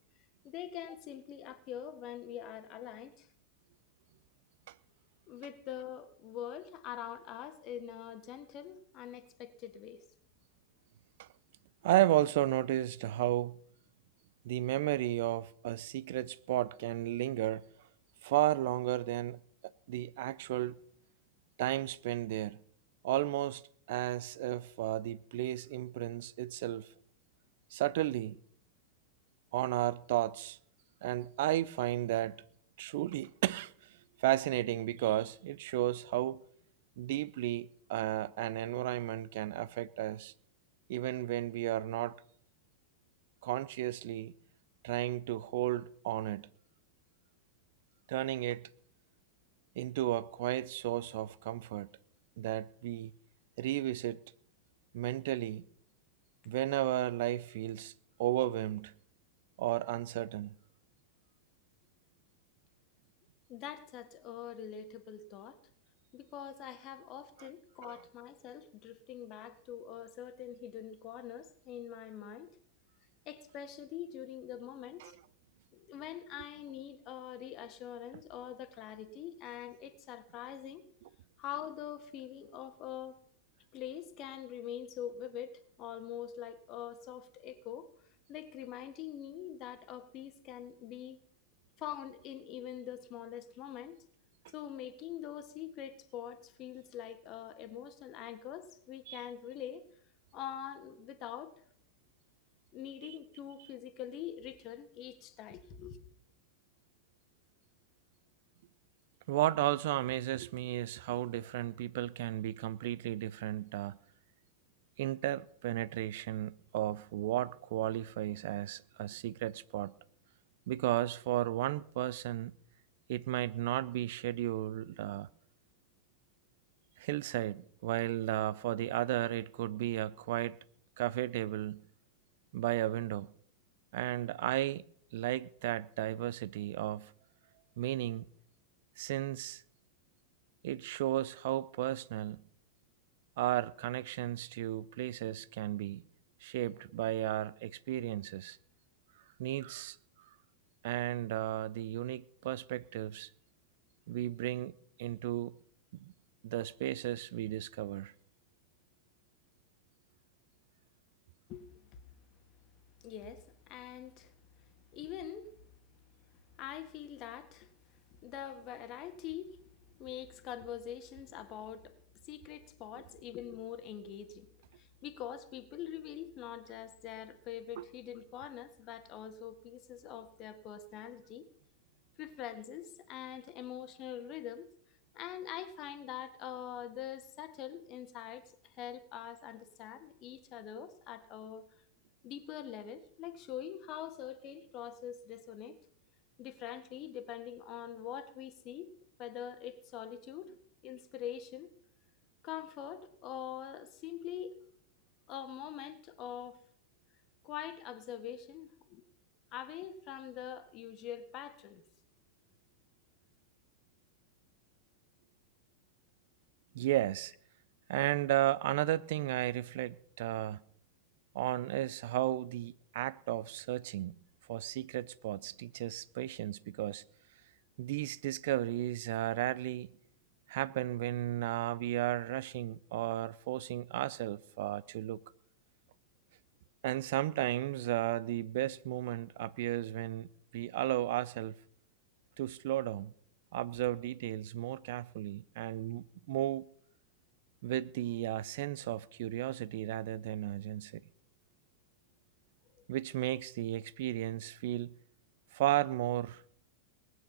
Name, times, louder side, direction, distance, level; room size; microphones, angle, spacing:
voice 1, 0.4-3.3 5.3-10.0 63.5-65.6 66.1-72.5 73.2-75.2 75.7-80.8 81.4-83.2 83.7-87.9 88.3-91.2 91.8-93.9 94.5-99.8 100.3-101.5 102.7-106.0 161.5-162.0 163.0-164.3 164.6-165.5 166.3-169.6 169.9-172.0 172.2-174.5 174.8-181.5 182.2-184.7 185.1-191.7 192.2-195.8 196.4-198.9 199.2-200.5 200.8-201.7 202.4-204.5 205.3-206.6 207.4-209.0 209.5-211.8, left 10 dB, 40° left, 1.6 m, -44 dB
voice 2, 11.8-13.6 14.4-17.6 18.2-19.4 19.9-20.8 21.6-22.6 23.0-23.6 23.9-26.9 27.7-28.4 29.5-30.6 31.0-32.4 32.8-33.7 34.2-36.4 37.0-40.3 40.9-42.2 43.4-44.3 44.8-46.5 48.1-48.7 49.8-51.9 52.4-53.1 53.6-54.2 54.9-55.6 56.5-57.9 58.2-58.9 59.6-60.6 67.8-68.0 75.0-75.1 99.1-99.2 109.3-114.0 115.0-119.9 120.7-122.5 123.1-125.3 127.0-130.6 131.0-131.8 132.5-133.3 133.9-134.8 135.1-137.1 137.8-138.3 139.0-139.6 140.6-142.4 143.4-146.0 146.4-148.6 149.4-150.0 150.8-153.3 154.1-155.5 156.0-156.1 156.4-158.1 177.8-177.9 216.7-217.3 217.9-220.6 221.3-224.2 224.5-227.0 227.8-229.9 230.5-235.2 236.8-241.5 242.4-243.1 243.5-246.7 247.6-251.0 252.9-254.9 255.5-256.4, right 14 dB, 55° right, 0.6 m, -33 dB
19.5 x 9.3 x 5.6 m
figure-of-eight pair, 90°, 0 cm